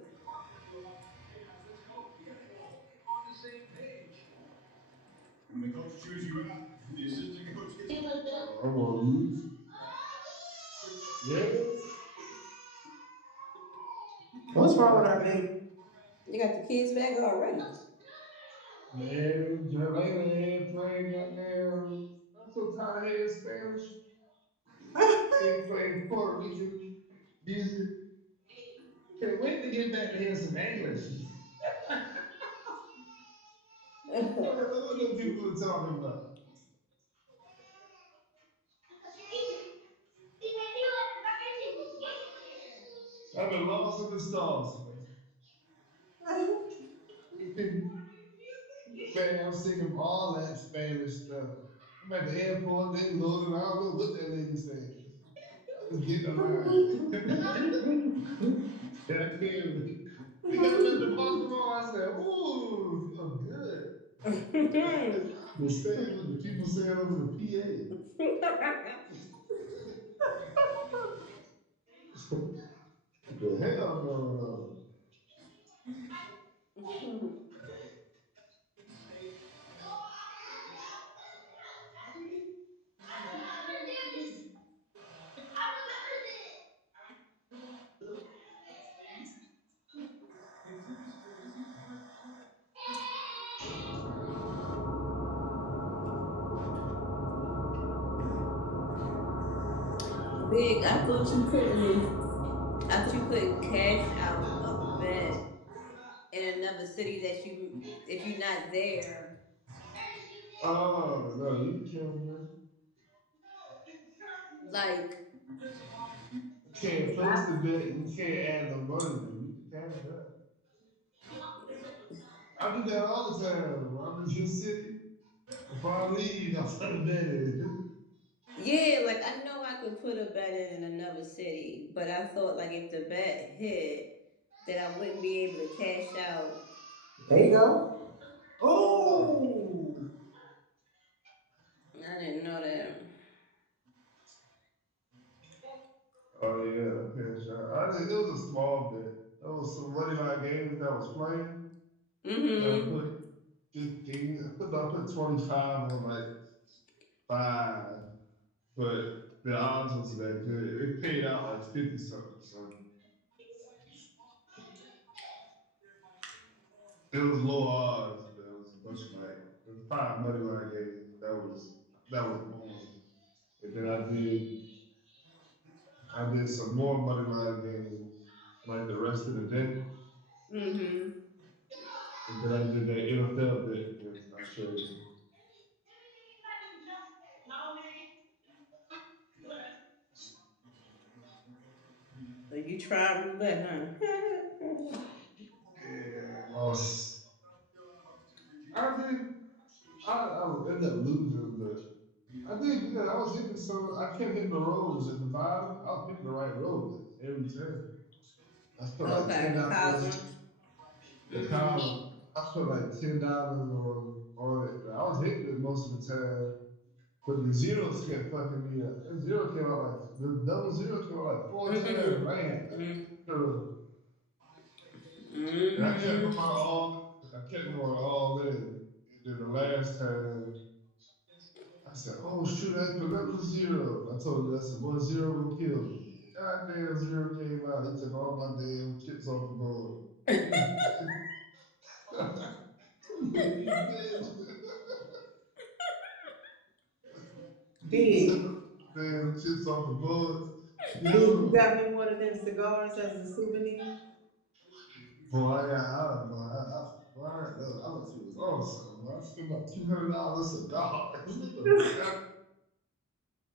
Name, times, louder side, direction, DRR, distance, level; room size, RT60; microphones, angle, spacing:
voice 1, 0.2-2.8 3.1-4.5 5.5-7.9 9.8-9.9 10.8-10.9 14.5-15.4 15.9-16.1 24.9-25.5 40.2-40.3 46.2-46.6 47.3-47.4 55.8-56.0 56.4-59.1 60.4-61.4 69.5-69.9 70.2-71.4 73.2-73.3 75.4-75.5 75.9-76.1 76.9-77.0 78.9-79.9 83.0-83.3 84.9-85.6 87.5-87.8 90.0-92.4 92.9-93.0 93.9-94.8 96.6-96.7 98.2-98.4 98.9-100.2 100.9-101.3 104.9-105.0 105.7-105.9 106.4-106.5 109.7-110.0 114.8-114.9 115.6-116.4 116.7-116.8 119.9-120.0 121.2-121.4 121.7-121.9 125.5-125.8 128.5-128.7 137.3-137.8 138.6-140.0 165.8-166.4 166.7-166.9 168.9-169.3 176.1-176.2 191.1-191.5 192.1-192.4 195.8-195.9 197.7-198.2 198.5-198.6 199.9-200.1 202.3-202.5 210.8-210.9 211.2-211.3 225.0-225.5 231.7-231.8 232.1-232.3 247.1-247.5 247.8-248.4 249.1-249.2 251.0-253.9 255.0-255.1 257.3-257.4 261.6-262.1, right 3 dB, 85° right, 1 dB, 0.6 m, -30 dB
voice 2, 7.9-14.5 14.9-15.3 18.0-22.0 22.3-23.9 24.8-25.0 25.4-27.9 28.5-28.7 29.2-34.1 34.4-36.2 37.4-38.0 38.9-39.8 40.4-45.1 47.3-51.6 51.9-56.7 57.3-57.7 59.1-60.2 60.5-63.9 64.8-64.9 65.3-67.9 69.1-69.2 69.7-69.9 71.9-72.8 73.4-74.7 76.1-76.3 76.8-77.1 77.7-77.9 79.8-82.5 83.0-84.4 85.4-86.6 86.9-87.1 88.0-89.3 89.9-90.0 92.7-94.0 96.7-96.8 100.1-100.4 101.2-102.1 102.8-102.9 104.0-105.2 105.8-106.7 107.8-108.4 109.9-112.5 113.4-114.8 115.9-116.0 116.7-120.3 121.3-125.0 125.7-127.8 129.8-129.9 134.5-135.0 135.2-137.3 138.2-138.6 139.0-139.3 140.3-140.5 145.6-145.8 146.3-149.1 149.4-151.5 152.6-153.1 153.7-156.3 156.7-156.8 157.3-158.0 158.8-159.1 159.4-162.7 163.9-164.0 164.5-165.4 167.1-171.7 172.1-172.9 173.6-174.8 175.1-175.2 176.1-180.1 180.6-180.9 181.7-184.9 185.4-185.5 185.9-188.1 189.4-189.7 190.1-190.3 191.2-191.3 194.9-195.2 195.8-197.2 198.7-199.2 200.0-201.8 202.4-206.9 207.2-207.8 208.8-210.1 211.0-212.0 212.3-216.5 217.3-222.8 223.3-223.6 225.7-227.0 227.2-228.8 229.1-230.5 231.0-231.1 231.8-240.0 240.4-240.6 240.9-241.1 241.8-242.5 242.8-245.2 247.1-247.2 247.9-248.2 248.9-250.4 251.0-251.6 253.8-253.9 254.7-255.0 255.3-262.1, right 1 dB, 30° right, -3 dB, 0.6 m, -35 dB
voice 3, 16.3-17.7 34.1-34.5 64.2-65.3 68.2-69.0 76.8-77.3 100.0-102.3 102.9-105.4 106.3-107.7 108.1-109.3 114.6-115.0 117.2-117.4 122.1-122.2 128.6-134.0 134.7-136.5 141.9-143.1 152.2-152.9 180.5-181.1 184.4-184.9 192.5-195.3 209.0-210.2 211.3-211.9 221.6-222.4 222.7-223.0 225.2-226.4 231.6-231.7 240.3-241.4 243.1-243.8 245.6-246.5 250.8-251.1, left 3 dB, 35° left, 3 dB, 0.4 m, -32 dB
sound 1, 93.6-105.4, equal, 80° left, 0.6 m, -34 dB
3.1 x 2.0 x 2.8 m, 0.79 s
head